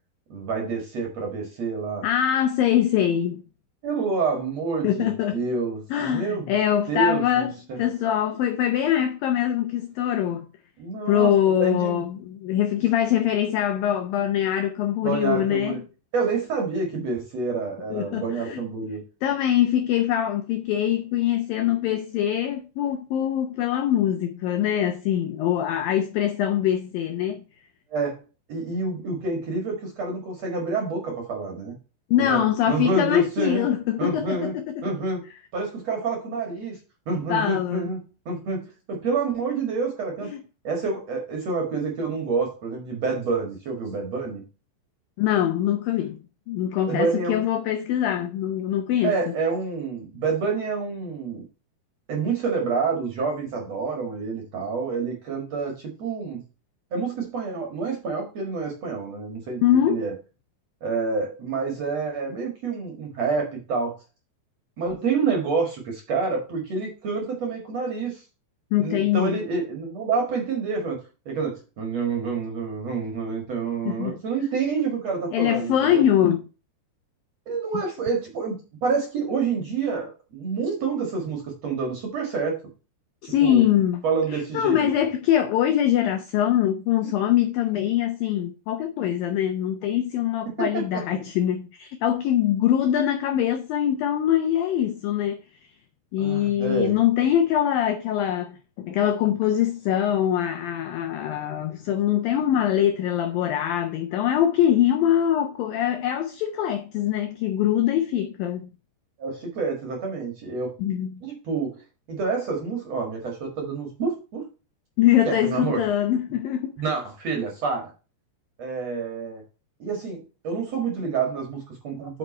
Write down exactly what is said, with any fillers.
vai descer para B C lá. Ah, sei, sei. Pelo amor de Deus, meu É, eu Deus tava, do céu. pessoal, foi, foi bem a época mesmo que estourou. Nossa, daí de Pro, ref- que faz referência ao Ba- Balneário Camboriú, Balneário né? Camboriú. Eu nem sabia que B C era, era Balneário Camboriú. Também fiquei, fal- fiquei conhecendo o B C por, por- pela música, né? Assim, ou a, a expressão B C, né? É, e, e o, o que é incrível é que os caras não conseguem abrir a boca pra falar, né? Não, Fica. só fica naquilo. Parece que os caras falam com o nariz. Fala. Pelo amor de Deus, cara. canta- Essa é, é- essa é uma coisa que eu não gosto, por exemplo, de Bad Bunny. Você já ouviu Bad Bunny? Não, nunca vi. Não Bad confesso Bunny é que eu um. vou pesquisar, não, não conheço. É, é um. Bad Bunny é um. É muito celebrado, os jovens adoram ele e tal. Ele canta tipo. um- É música espanhola. Não é espanhol porque ele não é espanhol, né? Eu não sei de que que ele Uhum. é. É, mas é, é meio que um, um rap e tal. Mas tem um negócio com esse cara porque ele canta também com o nariz. Então ele, Entendi. ele- não dá pra entender. Ele canta. Então, você não entende o que o cara tá Ele é falando, entendeu? fanho? Ele não é, é, tipo, parece que hoje em dia um montão dessas músicas estão dando super certo. Tipo, Sim. falando desse Não, mas é jeito. porque hoje a geração consome também, assim, qualquer coisa, né? Não tem, assim, uma qualidade, né? É o que gruda na cabeça, então aí é isso, né? Ah, E é. não tem aquela, aquela, aquela composição, a, a- a- só não tem uma letra elaborada, então é o que rima, é, é os chicletes, né? Que gruda e fica. É o chiclete, exatamente. Eu, tipo, então essas músicas. Ó, minha cachorra tá dando uns. Buf, buf. Eu tô Quieta, meu amor. escutando. Não, filha, para. É, E assim, eu não sou muito ligado nas músicas contemporâneas.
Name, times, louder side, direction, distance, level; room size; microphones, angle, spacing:
voice 1, 0.3-2.1 3.8-6.5 6.9-7.8 10.8-12.0 15.0-15.8 16.1-19.0 27.9-28.2 28.5-31.8 32.3-33.7 34.0-35.3 35.5-36.8 37.1-40.3 40.6-44.4 46.9-47.4 49.0-51.4 52.1-56.4 56.9-60.1 60.8-64.0 64.8-68.2 68.8-71.0 71.3-76.0 77.5-82.6 83.2-83.6 84.0-84.9 90.6-91.0 96.2-96.9 109.2-110.7 111.2-111.8 112.1-114.5 115.3-115.8 116.8-117.9 118.6-119.4 119.8-122.2, right 4 dB, 55° right, 2.0 m, -28 dB
voice 2, 2.0-3.4 4.8-5.4 5.9-10.5 11.1-15.8 17.9-18.6 19.2-27.4 32.1-34.9 37.3-37.9 40.2-40.4 45.2-46.2 46.5-49.1 59.6-60.1 68.7-69.4 73.9-74.2 75.3-76.4 77.7-77.8 83.2-84.0 84.3-95.4 96.1-108.7 110.8-111.2 115.0-116.8, left 10 dB, 80° left, 2.0 m, -23 dB
8.0 x 5.8 x 4.2 m
omnidirectional pair, 5.0 m